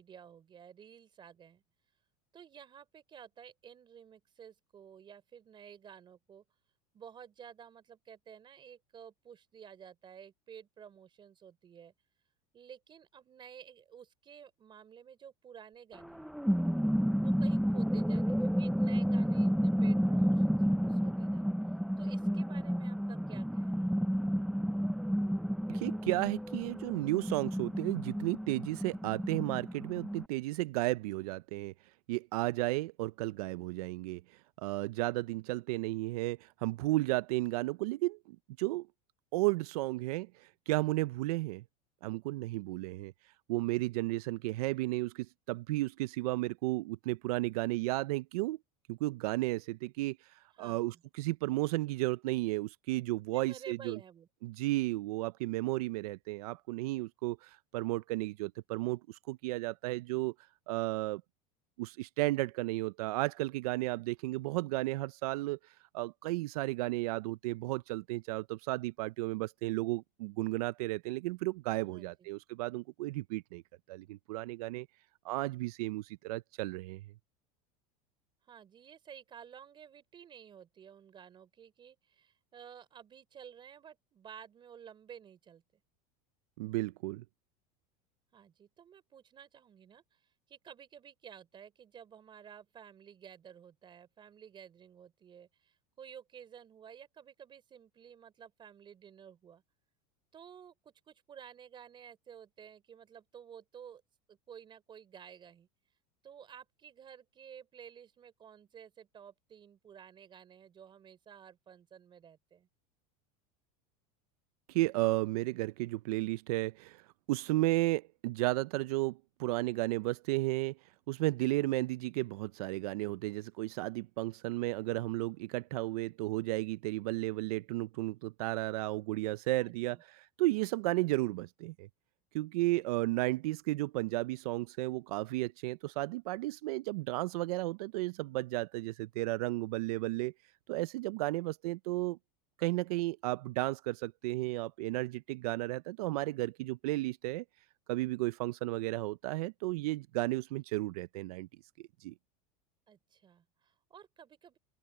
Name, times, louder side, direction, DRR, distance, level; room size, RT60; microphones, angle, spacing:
voice 1, 0.0-1.6 2.3-6.4 6.9-11.9 12.5-16.3 17.2-21.5 22.0-24.0 50.5-51.0 53.3-54.3 71.8-72.3 78.5-85.6 88.3-90.2 90.5-99.6 100.3-104.0 104.3-105.7 106.2-112.7 129.6-130.0 152.9-154.6, right 8 dB, 25° right, 3.5 m, -53 dB
sound 1, 16.0-30.2, equal, ahead, 0.4 m, -31 dB
voice 2, 25.7-31.7 32.1-34.2 34.6-38.9 39.3-41.6 42.0-43.1 43.5-48.6 48.9-54.0 54.4-60.3 60.7-61.2 61.8-73.6 73.9-74.9 75.2-77.0 86.6-87.2 114.7-117.0 117.3-120.7 121.1-131.9 132.3-140.3 140.7-142.2 142.6-147.4 147.9-151.5 152.0-152.1, right 19 dB, 80° right, 0.5 m, -33 dB
open air
supercardioid pair, 145°, 19 cm